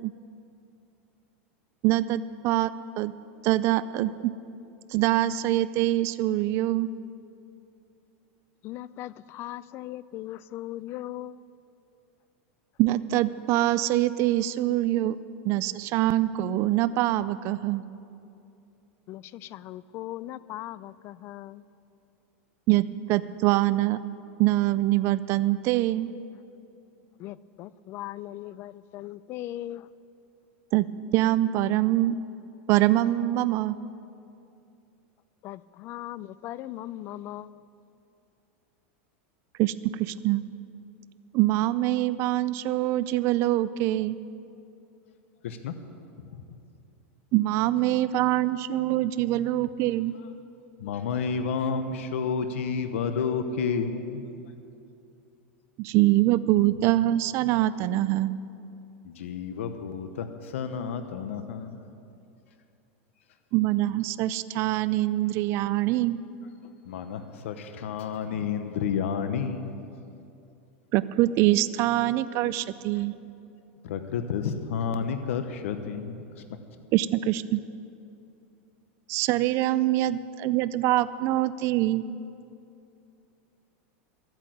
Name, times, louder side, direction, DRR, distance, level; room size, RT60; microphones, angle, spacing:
voice 1, 1.8-3.1 3.4-4.3 4.9-6.9 12.8-15.2 15.4-17.8 22.7-24.0 24.4-26.1 30.7-30.9 31.1-32.2 32.7-33.8 39.6-40.4 41.3-44.2 47.3-50.1 55.8-58.3 63.5-66.2 70.9-73.1 76.9-77.6 79.1-80.2 80.4-82.0, right 15 dB, 40° right, 15 dB, 0.4 m, -24 dB
voice 2, 8.6-11.5 19.1-21.6 27.2-29.9 35.4-37.7, left 14 dB, 35° left, 18 dB, 0.3 m, -39 dB
voice 3, 45.4-45.7 46.3-46.4 50.8-54.3 59.0-61.8 66.8-69.7 73.8-76.6, left 6 dB, 85° left, 8 dB, 0.9 m, -30 dB
12.5 x 9.0 x 7.8 m, 2.6 s
supercardioid pair, 145°, 7 cm